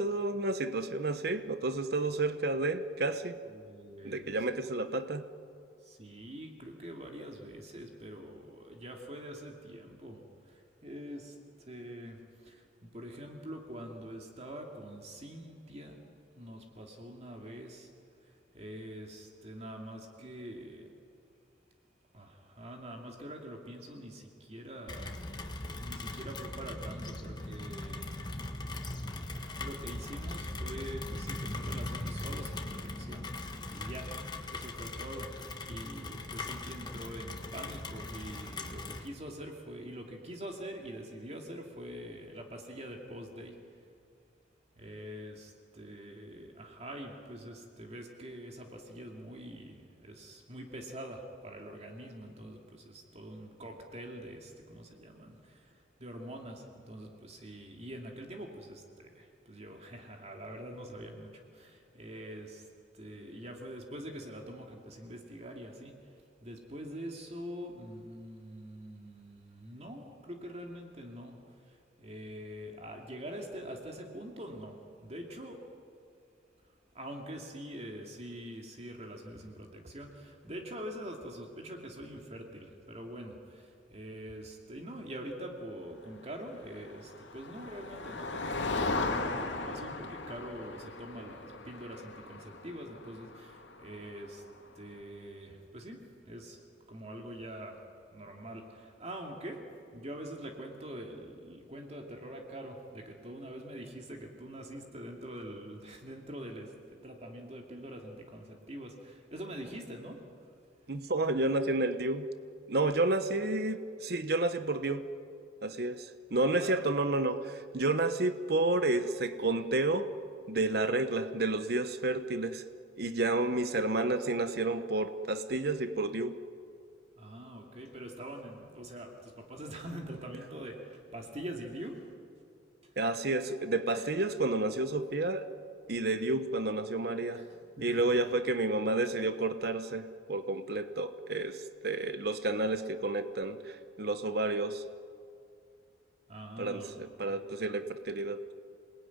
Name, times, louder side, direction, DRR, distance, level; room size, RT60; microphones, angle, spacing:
voice 1, 0.0-3.3 4.0-5.2 110.9-112.3 112.7-115.1 115.6-120.1 120.5-122.6 123.0-126.3 133.0-135.4 135.9-137.4 137.8-144.8 146.6-148.4, right 2 dB, 55° right, 10 dB, 1.0 m, -30 dB
voice 2, 3.5-4.4 5.8-16.0 16.3-17.9 18.2-20.9 22.1-25.1 25.8-28.2 29.5-43.6 44.7-62.7 62.9-75.6 76.9-94.4 94.7-96.6 96.9-97.8 98.1-99.6 99.9-110.2 116.5-116.8 127.2-132.0 132.8-132.9 133.9-134.1 137.3-138.2 146.3-146.9 147.2-147.6, right 1 dB, 35° right, 2 dB, 2.6 m, -45 dB
Rain, 24.9-39.1, left 2 dB, 25° left, 1.5 m, -40 dB
Motor vehicle (road), 86.7-94.5, left 3 dB, 80° left, 2.2 m, -37 dB
28.0 x 20.0 x 9.6 m, 2.4 s
head